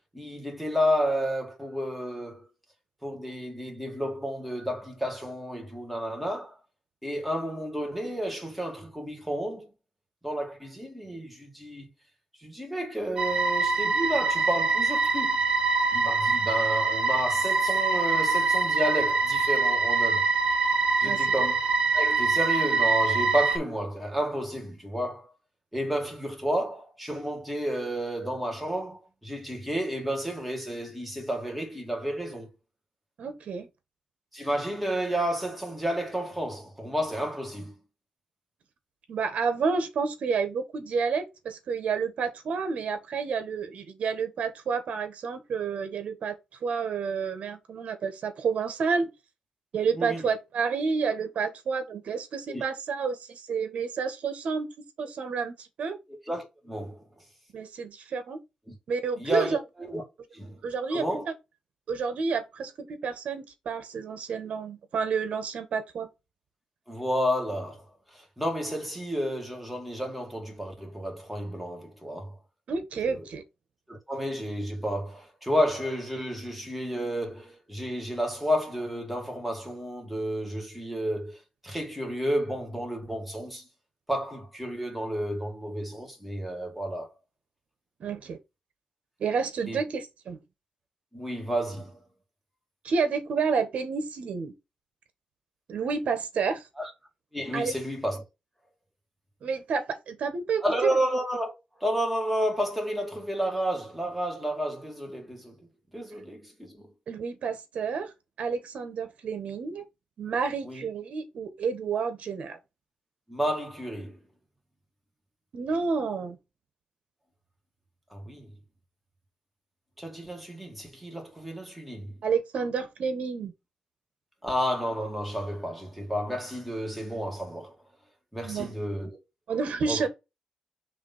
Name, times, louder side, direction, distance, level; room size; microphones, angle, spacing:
voice 1, 0.1-2.5 3.0-6.5 7.0-9.7 10.2-11.9 12.4-15.4 15.9-20.3 21.0-21.6 21.9-25.3 25.7-32.5 34.3-37.7 49.9-50.2 52.5-52.6 56.3-57.0 58.7-58.8 59.2-60.0 60.3-60.6 60.9-61.3 66.9-67.8 68.1-72.3 73.1-73.3 73.9-81.4 81.6-83.6 84.1-87.1 89.7-89.8 91.1-92.0 96.8-96.9 97.3-98.2 100.6-101.5 101.8-105.6 105.9-106.8 110.6-110.9 113.3-114.2 118.1-118.5 120.0-122.1 124.4-127.7 128.3-129.2 129.9-130.1, equal, ahead, 2.7 m, -31 dB
sound 1, 13.2-23.6, right 4 dB, 50° right, 1.4 m, -24 dB
voice 2, 21.0-21.3 33.2-33.7 39.1-46.3 46.6-49.1 49.7-54.7 55.0-56.0 57.5-58.4 58.9-59.6 60.6-61.0 61.9-66.1 72.7-73.4 88.0-88.4 89.2-90.4 92.8-94.5 95.7-96.6 97.5-97.7 99.4-100.6 107.1-108.1 108.4-109.8 110.2-112.6 115.5-116.4 122.2-123.5 128.4-128.7 129.5-130.1, right 5 dB, 75° right, 1.4 m, -30 dB
4.9 x 3.7 x 5.6 m
cardioid pair, 90°, 2 cm